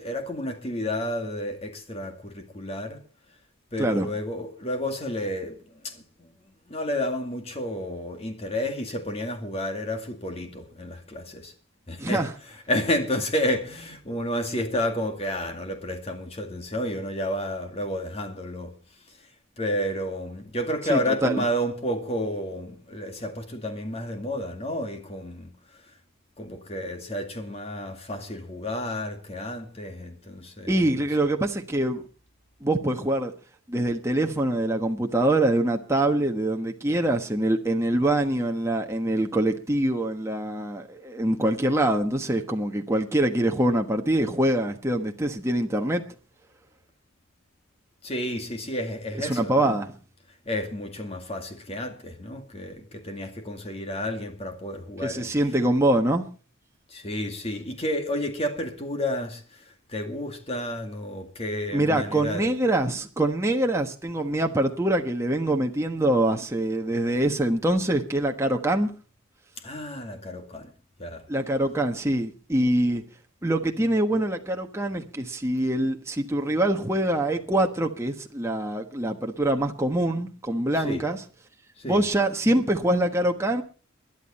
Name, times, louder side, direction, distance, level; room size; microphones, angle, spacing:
voice 1, 0.0-3.0 3.7-6.3 6.7-11.5 11.9-12.3 12.7-18.7 19.6-25.5 26.4-30.7 31.0-31.1 48.0-49.8 50.5-55.3 56.9-62.5 69.6-70.7 71.0-71.2 80.8-81.0 81.8-82.0, left 1 dB, 30° left, 2.2 m, -31 dB
voice 2, 12.0-12.3 20.9-21.4 30.7-32.0 32.6-33.3 33.7-46.0 49.1-49.9 55.0-56.2 61.7-68.9 71.3-73.0 73.4-81.2 81.9-83.6, right 1 dB, 15° right, 1.3 m, -24 dB
21.5 x 11.5 x 4.3 m
head